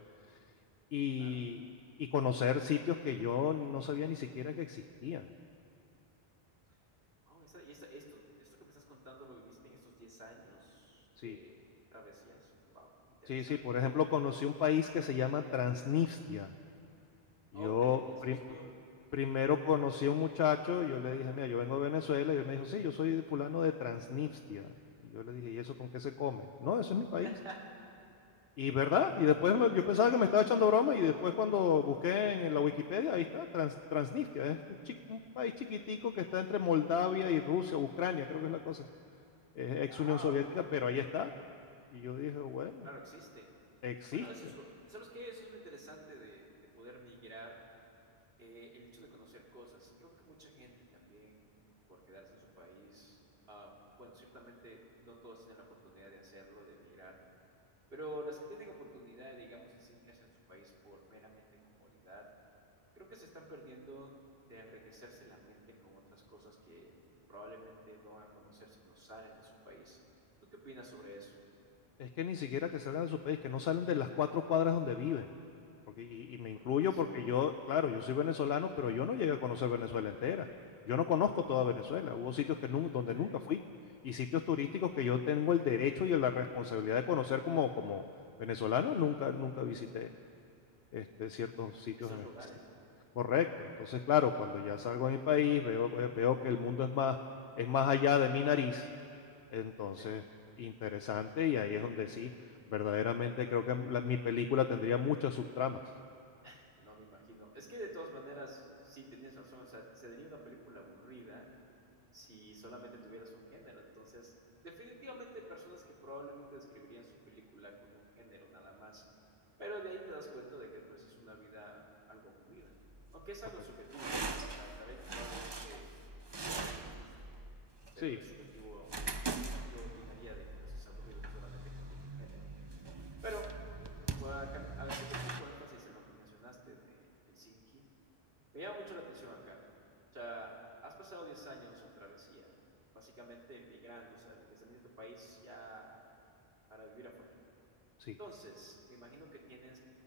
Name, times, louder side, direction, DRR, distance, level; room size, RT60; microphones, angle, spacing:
voice 1, 0.9-1.6 2.0-5.3 11.2-11.4 13.3-16.5 17.5-18.4 19.1-24.7 25.0-27.3 28.6-34.6 34.8-38.9 39.6-40.4 40.7-41.3 41.9-42.9 43.8-44.2 72.0-75.3 76.0-80.5 80.9-83.6 84.0-88.0 88.4-90.1 90.9-92.2 93.2-97.2 97.6-98.9 99.5-100.2 100.6-102.3 102.7-105.8 128.0-128.2 148.0-148.2, left 8 dB, 75° left, 6 dB, 0.9 m, -32 dB
voice 2, 7.2-11.6 11.9-12.9 13.2-13.6 17.5-19.0 19.3-19.5 27.2-27.7 29.8-30.3 39.9-40.5 42.8-43.5 44.1-46.5 46.7-47.6 48.4-51.5 51.9-53.2 53.5-57.2 57.9-61.4 61.7-62.3 62.9-64.2 64.5-66.9 67.3-70.0 70.5-71.4 76.5-77.2 83.1-83.4 92.0-92.7 100.0-100.1 106.4-111.5 112.1-114.3 114.6-119.0 119.6-122.7 123.1-126.0 126.3-127.1 127.9-132.4 133.2-133.6 134.2-137.0 137.3-137.9 138.5-139.6 140.1-140.6 140.8-142.5 142.9-146.1 146.7-147.4 148.2-149.8, right 1 dB, 75° right, -2 dB, 3.2 m, -50 dB
sound 1, 122.6-135.4, right 3 dB, 25° right, 0.8 m, -43 dB
28.5 x 17.5 x 5.6 m, 2.5 s
omnidirectional pair, 1.0 m